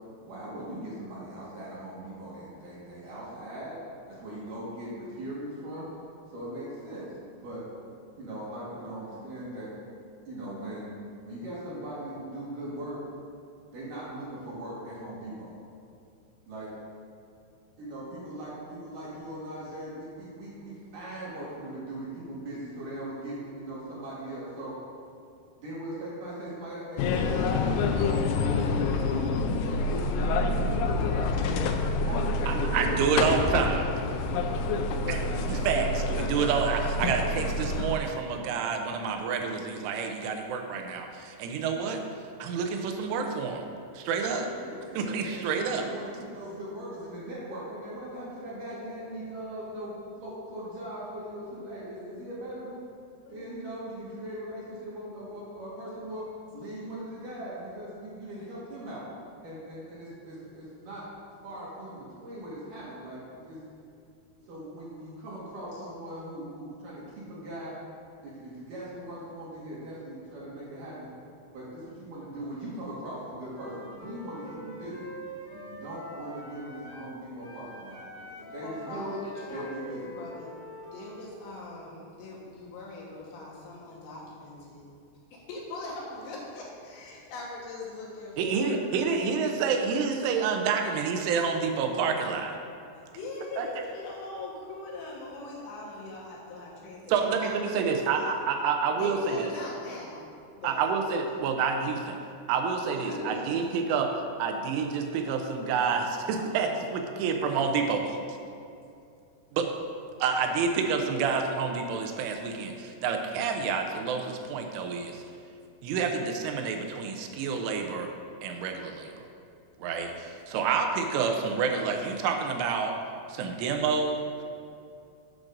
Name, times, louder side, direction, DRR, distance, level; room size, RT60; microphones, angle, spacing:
voice 1, 0.2-3.8 4.1-5.9 6.3-7.6 8.2-9.7 10.3-10.9 11.3-13.0 13.7-15.5 16.5-16.7 17.8-24.8 25.6-31.6 32.0-33.6 44.5-52.8 53.3-56.2 56.5-59.0 59.4-61.0 61.4-63.6 64.5-67.7 68.2-71.1 71.5-75.1 75.5-78.0 78.4-79.2 79.5-80.2 107.1-107.6 108.5-108.6, right 1 dB, 60° right, -8 dB, 2.5 m, -40 dB
sound 1, 27.0-38.0, left 3 dB, 90° left, 3.1 m, -27 dB
voice 2, 32.5-33.9 35.1-42.0 42.4-43.6 43.9-44.5 45.0-45.8 88.4-92.6 93.6-93.8 97.1-99.5 100.6-102.2 102.5-108.2 109.5-109.7 110.2-115.2 115.8-118.1 118.4-119.3 119.8-123.0 123.3-124.4, right 5 dB, 85° right, 4 dB, 3.2 m, -28 dB
Wind instrument woodwind instrument, 73.5-77.1 77.4-81.3, equal, 45° left, 3.1 m, -44 dB
voice 3, 78.6-79.6 80.1-80.6 80.8-84.9 85.3-88.9 93.0-98.3 99.0-100.3 100.5-100.9 103.0-103.7, left 2 dB, 70° left, -4 dB, 3.3 m, -41 dB
12.0 x 8.8 x 2.6 m, 2.5 s
omnidirectional pair, 5.6 m